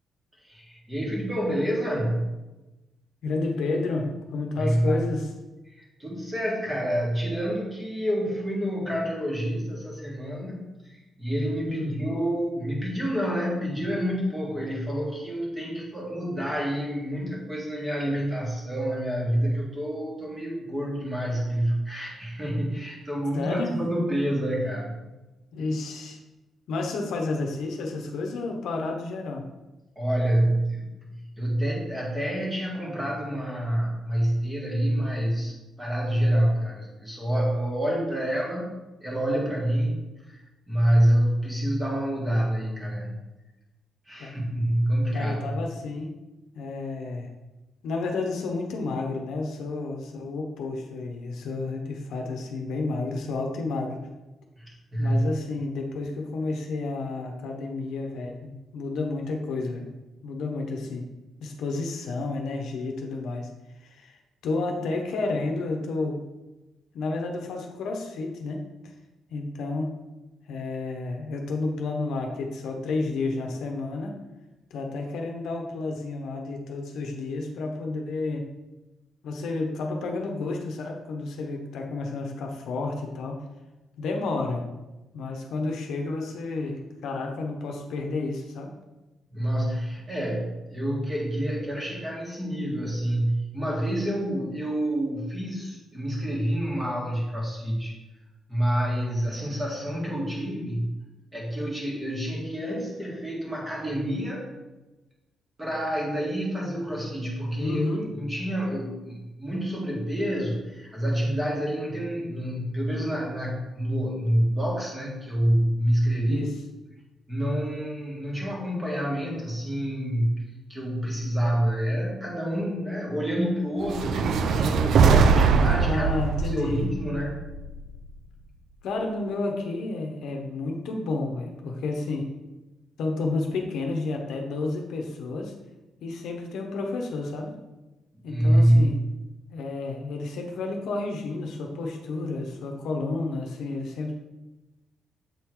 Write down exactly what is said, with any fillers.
E aí, Felipão, beleza? Grande Pedro, como Como estão é as que tá? coisas? Tudo certo, cara. Tirando que eu fui no cardiologista essa semana e ele me Hum, pediu, me pediu não, né? Pediu é muito pouco. Ele falou que eu tenho que fa- mudar aí muita coisa na minha alimentação, na minha vida, que eu tô, tô meio gordo demais, que ele tô muito sério? acima do peso, é, cara. Ixi. Mas você faz exercício, essas coisas, ou parado geral? Olha, eu até, até tinha comprado uma, uma esteira ali, mas parado geral, cara. Eu só eu olho pra ela, ela olha pra mim, mas eu preciso dar uma mudada aí, cara. Ca- Cara, eu Complicado. tava assim. é, Na verdade, eu sou muito magro, né? Eu sou, sou o oposto aí. Eu sou, de fato, assim, bem magro, sou alto e magro. Mas, assim, depois que eu comecei a academia, velho, muda muita coisa, velho. Muda muito, assim. Disposição, energia e tudo mais. Tô até querendo, eu tô. Na verdade, eu faço CrossFit, né? Então, é, eu tô no plano lá, que é só três dias na semana. Tô até querendo dar um pulozinho lá de todos os dias para poder. Você acaba pegando gosto, sabe? Quando você vê que tá começando a ficar forte e tal. Demora, mas quando chega você. Caraca, eu não posso perder isso, sabe? Nossa, é, eu que- queria, quero chegar nesse nível, assim. Uma vez eu, eu fiz, eu me inscrevi numa aula de CrossFit, mas a sensação que eu tive é que eu, ti- eu tinha que antes ter feito uma academia para daí fazer o CrossFit, porque eu Uhum. não tinha eu- muito sobrepeso, as atividades ali não tem, um- não- pelo menos na, na- no, no box, né, que eu me inscrevi, Isso. não, não tinha um acompanhamento assim que eu precisava. Era cada um, né, olhando para o outro, vendo, fazendo a atividade, cada um Ah, no seu entendi. ritmo, né? Cara, no meu aqui é, é muito bom, velho, porque assim. São turmas pequenas de até doze pessoas e sempre tem um professor, sabe? Então, Uhum. assim, é, ele sempre vai lhe corrigindo sua postura, sua coluna, assim, ele sempre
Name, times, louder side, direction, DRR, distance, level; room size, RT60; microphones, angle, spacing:
voice 1, 0.4-2.4 4.5-5.0 6.0-25.0 29.9-31.1 31.4-38.8 39.0-43.1 44.1-45.6 54.6-55.3 89.3-97.9 98.5-100.9 101.3-104.4 105.6-116.5 117.3-120.3 120.7-126.1 126.4-127.4 138.2-139.0, equal, 10° right, -3 dB, 1.6 m, -27 dB
voice 2, 3.2-5.3 11.6-11.9 23.3-23.8 25.5-26.2 26.7-29.4 44.2-44.4 45.1-46.2 46.5-47.3 47.8-54.0 55.0-59.9 60.2-61.1 61.4-63.5 63.8-66.2 66.9-68.6 69.3-70.0 70.5-74.1 74.7-78.5 79.2-83.4 84.0-84.6 85.1-88.7 107.6-108.1 116.3-116.5 125.8-126.8 128.8-132.3 133.0-135.5 136.0-137.5 138.2-139.0 139.5-144.2, left 3 dB, 80° left, 2 dB, 0.9 m, -31 dB
sound 1, 123.8-128.1, right 5 dB, 60° right, 0.4 m, -22 dB
7.5 x 3.8 x 4.6 m, 1.1 s
cardioid pair, 175°, 0 cm